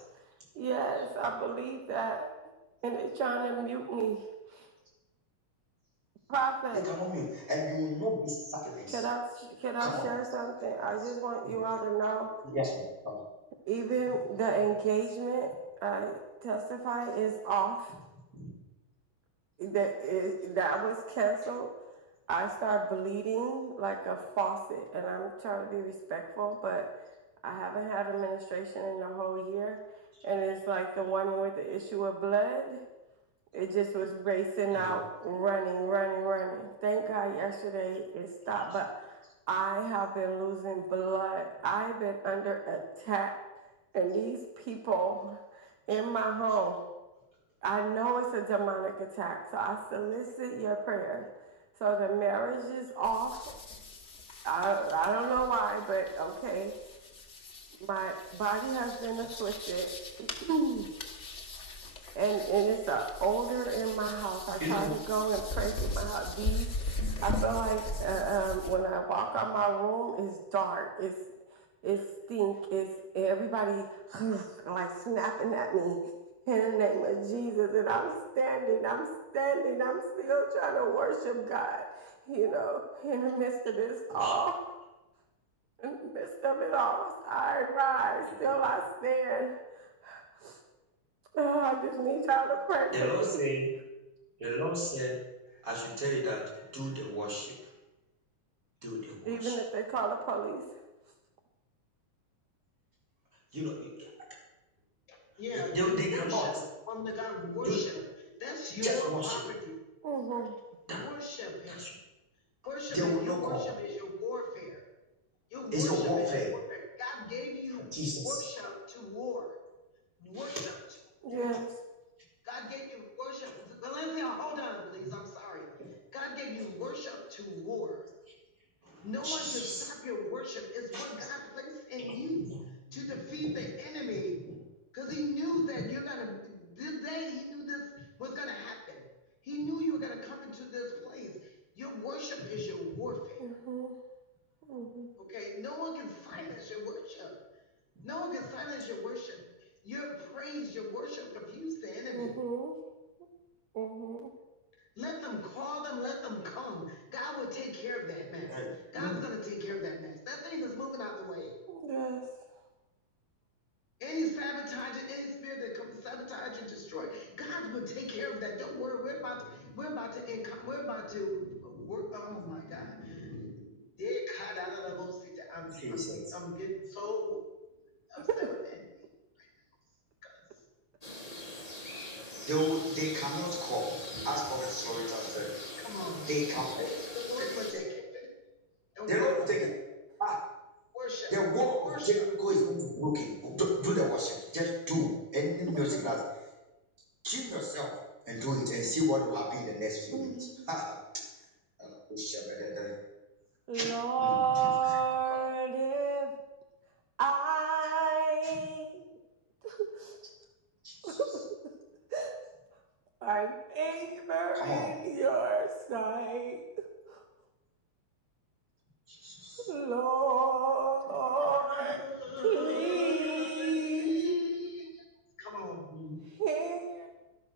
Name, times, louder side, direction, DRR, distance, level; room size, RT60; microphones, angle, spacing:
voice 1, 0.6-2.3 2.8-4.2 4.5-4.7 6.3-6.8 8.9-12.3 13.7-15.5 15.8-16.1 16.4-17.9 19.6-21.7 22.3-26.9 27.4-29.8 30.2-32.8 33.5-39.2 39.5-43.3 43.9-46.8 47.6-51.3 51.8-53.4 54.4-56.7 57.8-59.9 60.2-60.9 62.2-71.1 71.8-72.9 73.1-76.0 76.5-79.1 79.3-84.6 85.8-90.6 91.3-93.3 99.3-100.6 110.0-110.6 121.3-121.7 143.4-143.9 144.7-145.1 152.1-152.8 153.7-154.3 161.7-162.2 178.3-178.4 195.7-196.1 200.1-200.7 203.7-206.3 207.2-209.1 209.6-210.2 211.0-211.3 212.1-212.3 213.2-216.6 217.1-217.2 219.6-222.0 222.4-224.1 226.4-227.1, right 5 dB, 70° right, 4 dB, 2.3 m, -31 dB
voice 2, 6.8-9.0 9.8-10.1 11.4-11.6 12.4-13.2 18.3-18.5 34.7-34.9 64.6-64.9 84.2-84.3 92.9-93.7 94.4-95.1 95.6-97.5 98.8-99.6 103.5-103.7 105.5-106.5 107.6-107.8 108.8-109.4 110.9-111.0 111.7-111.9 112.9-113.6 115.7-116.5 117.9-118.4 125.8-125.9 128.8-129.9 130.9-131.0 132.0-132.1 134.4-134.5 158.4-158.7 158.9-159.2 175.7-176.2 182.5-184.0 184.2-185.5 186.3-186.8 187.4-187.5 189.1-189.7 190.2-190.4 191.3-196.2 197.2-197.9 198.3-201.0 201.8-202.9 203.7-203.8 204.2-204.7 210.8-211.2 214.5-214.9 219.1-219.7 225.9-226.2, equal, 25° right, -5 dB, 5.3 m, -33 dB
sound 1, 53.0-68.7, left 2 dB, 40° left, 1.0 m, -39 dB
voice 3, 105.1-106.6 106.9-108.0 108.4-109.7 110.9-111.8 112.6-114.8 115.5-117.8 118.2-119.5 120.2-120.5 121.3-121.5 122.5-125.7 126.1-128.1 129.0-134.5 134.9-139.0 139.4-143.6 145.3-147.3 148.0-149.4 149.8-152.3 155.0-158.5 158.9-161.5 164.0-177.4 178.1-178.8 180.2-180.3 185.8-186.3 186.8-188.3 189.0-189.7 190.9-191.4 191.7-192.3 221.8-225.0 225.4-225.9, left 1 dB, 75° left, 1 dB, 4.8 m, -38 dB
sound 2, 181.0-187.7, left 1 dB, 15° left, 2.5 m, -42 dB
12.5 x 12.0 x 6.1 m, 1.0 s
omnidirectional pair, 3.4 m